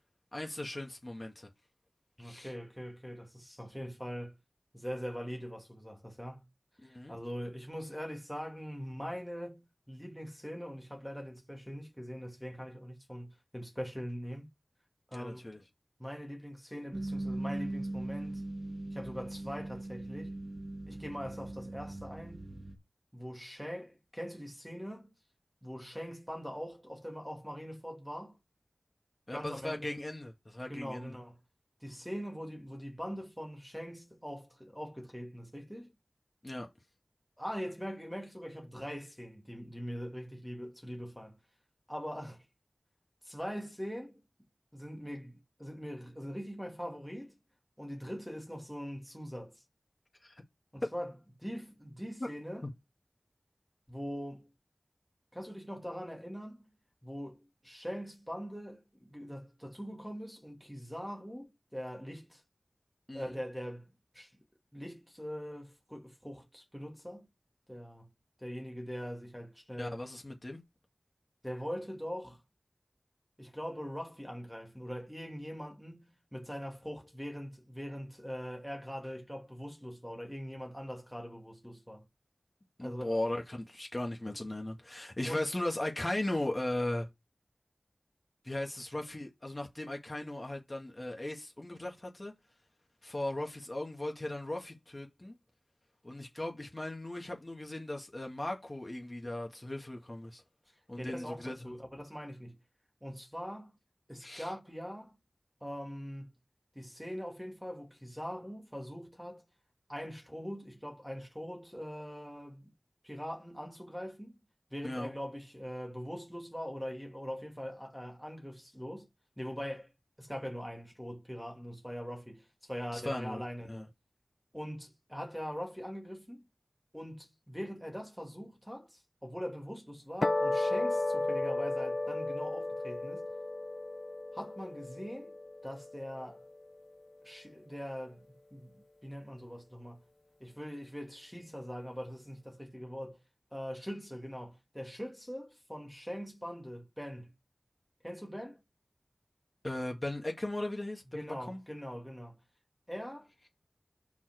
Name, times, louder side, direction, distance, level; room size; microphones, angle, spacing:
voice 1, 0.3-1.5 2.2-2.5 6.8-7.2 15.1-15.6 29.3-31.2 36.4-36.7 50.2-50.4 52.6-52.7 63.1-63.4 69.8-70.6 82.8-87.1 88.4-92.3 93.0-95.4 96.0-100.4 100.9-101.7 104.2-104.5 114.8-115.1 122.9-123.9 149.6-151.6, left 1 dB, 35° left, 2.1 m, -37 dB
voice 2, 2.2-4.3 4.7-6.5 6.8-14.5 15.1-15.4 16.0-18.4 18.9-20.4 20.9-22.5 23.1-25.1 25.6-28.4 29.3-29.9 30.7-31.4 31.8-35.9 37.4-41.4 41.9-42.4 43.3-44.2 44.7-47.4 47.8-49.6 50.7-51.1 51.4-52.7 53.9-54.5 55.3-56.7 57.0-62.4 63.1-64.3 64.7-67.3 67.7-68.1 68.4-70.0 71.4-72.4 73.4-82.0 82.8-83.1 85.2-85.5 101.0-102.6 103.0-103.8 104.1-105.2 105.6-106.4 106.7-109.4 109.9-112.7 113.0-114.4 114.7-119.1 119.4-119.9 120.2-123.9 124.5-126.5 126.9-133.3 134.3-135.4 135.6-136.4 137.2-138.2 138.5-140.0 140.4-143.2 143.5-147.3 148.0-148.6 151.1-152.4 152.9-153.3, equal, ahead, 2.7 m, -42 dB
sound 1, 16.9-22.7, right 2 dB, 45° right, 1.8 m, -40 dB
sound 2, 130.2-136.7, left 2 dB, 55° left, 0.6 m, -34 dB
5.9 x 4.6 x 6.1 m
wide cardioid pair, 50°, 0 cm